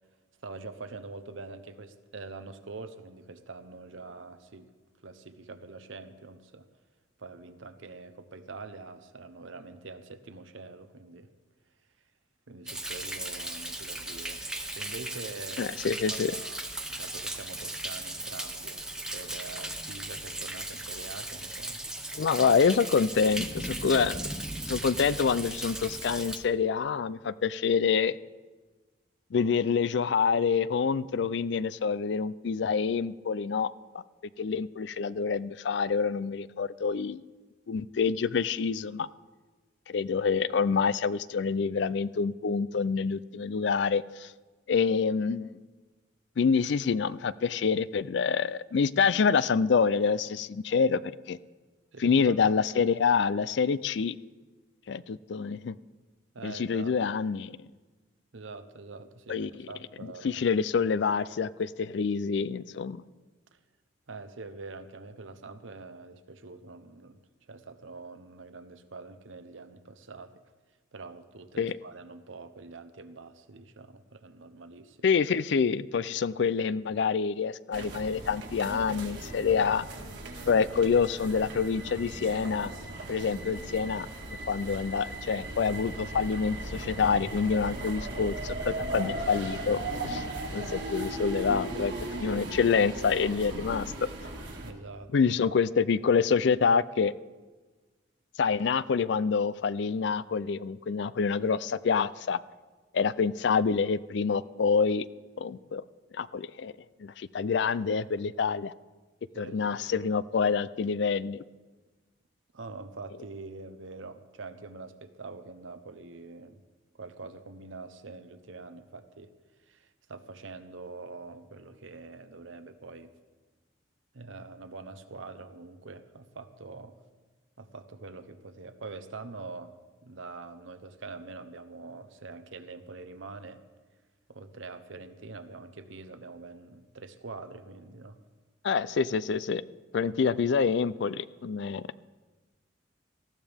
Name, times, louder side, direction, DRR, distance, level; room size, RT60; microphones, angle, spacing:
voice 1, 0.4-4.7 5.0-6.7 7.2-11.3 12.5-14.4 14.7-15.8 16.1-18.8 19.1-21.9 51.9-52.5 56.3-57.0 58.3-60.4 63.5-63.6 64.1-67.2 67.5-70.4 70.9-75.0 94.6-95.5 109.3-110.1 112.5-116.6 116.9-119.3 119.6-123.1 124.1-127.0 127.6-129.7 130.0-133.6 134.3-138.2, right 3 dB, 80° right, 10 dB, 0.9 m, -44 dB
Thunder, 12.7-26.4, right 1 dB, 5° right, 0.8 m, -37 dB
voice 2, 15.6-16.3 22.2-24.2 24.7-28.2 29.3-34.0 34.4-37.2 37.7-39.1 39.9-44.3 44.7-45.6 46.4-51.4 52.0-54.2 54.9-55.8 56.4-57.6 59.3-59.5 60.2-63.0 71.6-71.7 75.0-79.9 80.5-82.7 83.1-90.2 90.5-94.1 95.1-97.1 98.4-102.4 102.9-105.0 105.4-105.8 106.1-106.7 107.0-108.7 109.4-111.4 138.6-139.6 139.9-142.0, left 5 dB, 60° left, 18 dB, 0.4 m, -27 dB
sound 1, 77.7-94.7, right 1 dB, 65° right, 1.8 m, -37 dB
19.0 x 14.5 x 3.5 m, 1.3 s
head